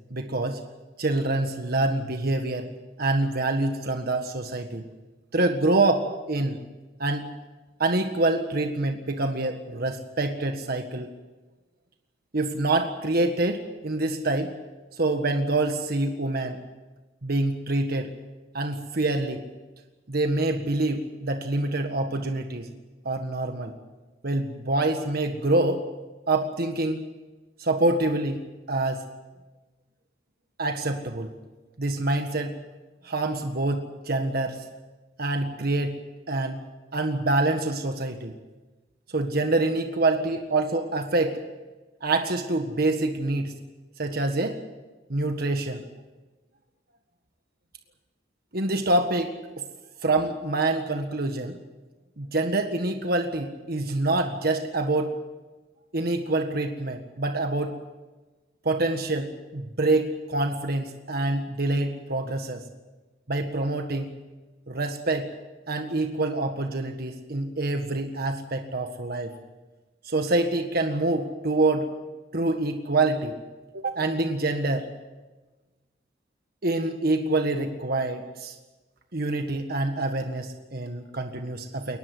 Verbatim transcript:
because children learn behavior and values from the society. They grow up in an unequal treatment become a respected cycle if not created in this type. So when girls see women being treated unfairly, they may believe that limited opportunities are normal, while boys may grow up thinking supportively as acceptable. This mindset harms both genders and create an unbalanced society. So gender inequality also affect access to basic needs such as a nutrition. In this topic, from my conclusion, gender inequality is not just about unequal treatment, but about potential break confidence and delayed progresses by promoting respect and equal opportunities in every aspect of life. Society can move toward true equality, ending gender in equally requires unity and awareness in continuous effect.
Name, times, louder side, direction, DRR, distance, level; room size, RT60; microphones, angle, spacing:
voice 1, 0.1-0.6 1.0-2.7 3.0-4.8 5.3-6.6 7.0-7.3 7.8-11.1 12.3-14.5 15.0-16.6 17.2-18.1 18.5-19.5 20.1-22.7 23.0-23.7 24.2-25.8 26.3-27.0 27.6-29.0 30.6-31.3 31.8-32.5 33.0-34.6 35.2-36.0 36.3-36.6 36.9-38.3 39.1-41.4 42.0-43.5 44.0-44.6 45.1-45.8 48.5-49.6 50.0-51.6 52.2-55.1 55.9-57.8 58.6-62.6 63.3-64.1 64.7-65.3 65.7-69.3 70.0-71.9 72.3-73.4 73.7-74.9 76.6-78.5 79.1-82.0, right 2 dB, 55° right, 5 dB, 1.6 m, -26 dB
22.5 x 19.5 x 7.9 m, 1.2 s
head